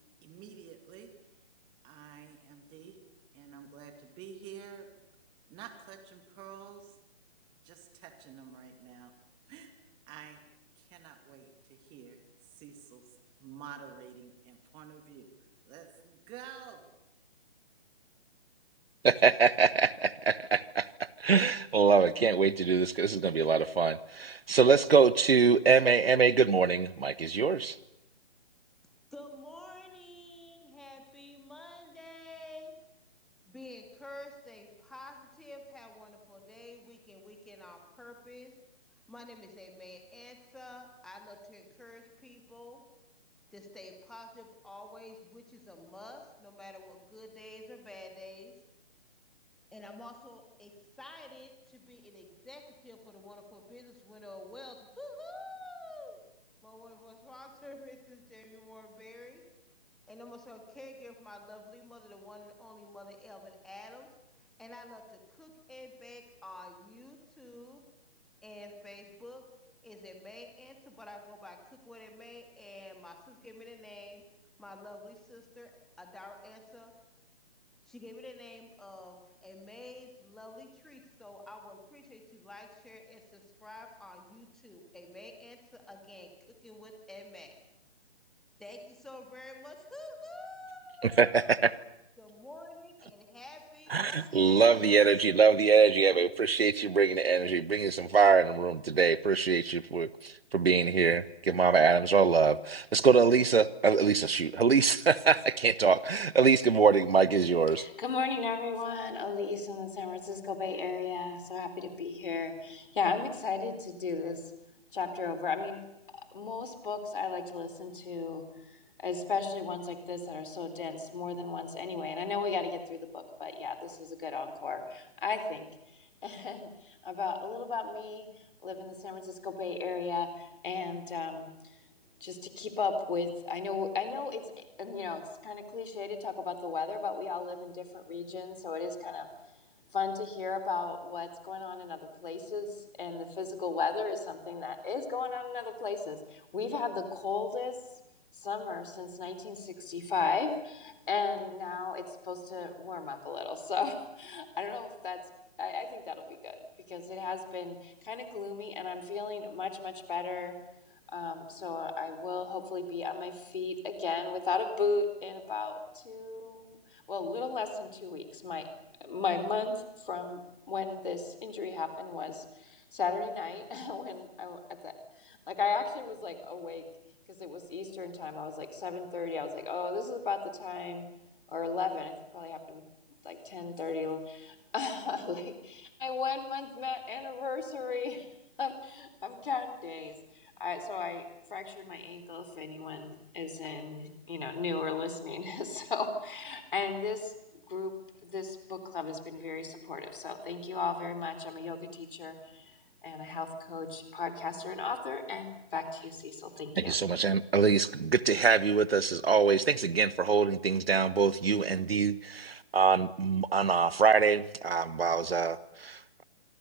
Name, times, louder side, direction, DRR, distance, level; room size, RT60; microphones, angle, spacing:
voice 1, 0.2-1.1 1.8-3.0 3.3-4.9 5.5-7.0 7.6-9.1 9.5-9.7 10.1-10.4 10.8-12.2 12.4-13.0 13.4-15.3 15.7-16.8, right 9 dB, 15° right, 7 dB, 2.4 m, -49 dB
voice 2, 19.0-27.8 91.0-91.7 93.9-107.9 206.8-216.2, right 5 dB, 65° right, 19 dB, 1.2 m, -24 dB
voice 3, 29.1-32.7 33.5-38.5 39.1-42.8 43.5-48.5 49.7-50.7 51.0-56.2 56.6-59.4 60.1-67.8 68.4-69.4 69.8-74.2 74.6-75.7 76.0-76.9 77.9-86.3 86.6-87.6 88.6-91.6 92.2-95.7, left 1 dB, ahead, 3 dB, 2.1 m, -49 dB
voice 4, 107.8-114.5 114.9-115.8 116.3-125.7 126.0-128.3 128.6-131.5 132.2-139.3 139.9-147.8 148.3-155.2 155.6-156.6 156.9-160.6 161.1-168.7 169.0-170.4 170.7-174.9 175.2-176.8 177.3-181.1 181.5-182.8 183.2-188.3 188.6-191.2 191.5-197.9 198.2-207.0, left 4 dB, 50° left, 9 dB, 4.2 m, -36 dB
25.5 x 24.5 x 6.9 m, 0.88 s
figure-of-eight pair, 150°, 32 cm